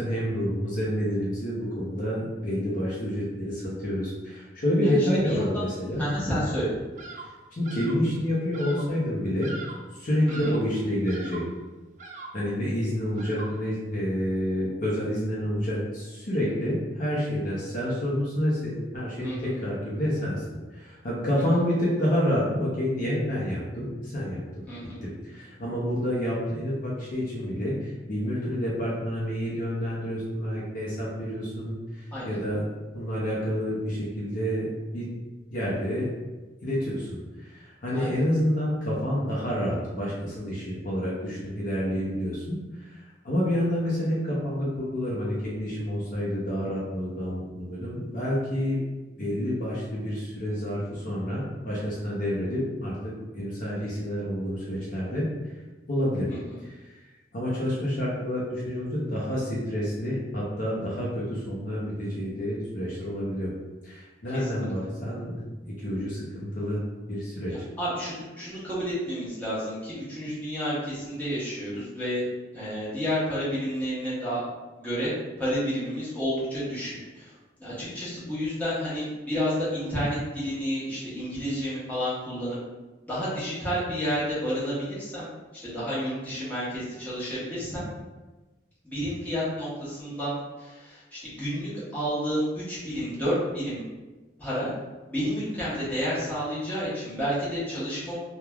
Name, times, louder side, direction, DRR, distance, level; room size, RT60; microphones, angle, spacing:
voice 1, 0.0-6.4 7.5-9.5 9.9-11.4 12.3-20.4 20.7-24.6 25.0-32.6 32.9-34.7 34.9-35.1 35.5-36.1 36.6-48.8 49.2-55.3 55.9-56.3 56.6-57.0 57.3-63.5 63.8-66.8 67.1-67.6, equal, 50° left, -6 dB, 0.6 m, -28 dB
voice 2, 5.2-5.6 5.9-6.7 10.3-10.5 19.2-19.5 21.3-21.4 24.7-25.0 32.1-32.4 37.9-38.2 56.3-56.6 64.4-64.7 67.5-72.2 72.5-74.4 74.8-75.1 75.4-77.3 77.6-82.6 83.1-85.3 85.5-87.9 88.8-93.9 94.4-94.7 95.1-98.2, equal, 10° left, -10 dB, 1.0 m, -30 dB
Bird vocalization bird call bird song, 7.0-7.4 7.6-8.1 8.5-9.0 9.4-9.9 10.3-10.7 11.1-11.6 12.0-12.5 13.2-13.7, right 3 dB, 45° right, 0.3 m, -41 dB
3.2 x 2.2 x 2.3 m, 1.2 s
head